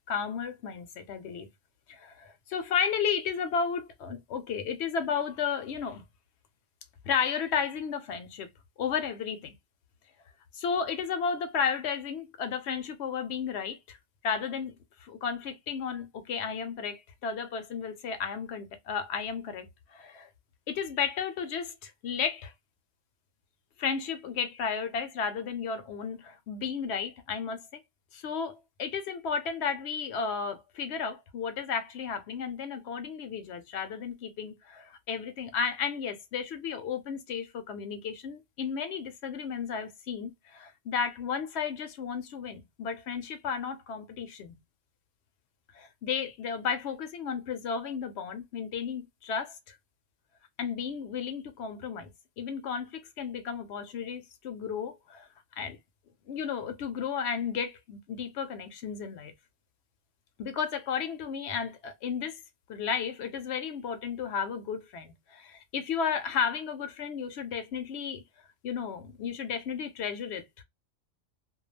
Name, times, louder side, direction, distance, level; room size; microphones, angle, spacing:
voice 1, 0.1-1.5 1.9-6.0 7.1-8.5 8.8-9.5 10.5-14.0 14.2-14.7 15.0-20.3 20.7-22.5 23.8-27.8 28.1-44.6 45.7-49.8 50.6-52.1 52.4-55.3 55.6-55.8 56.3-59.3 60.4-62.4 62.7-68.2 68.6-70.4, left 6 dB, 70° left, 0.8 m, -33 dB
2.2 x 2.2 x 3.1 m
omnidirectional pair, 1.3 m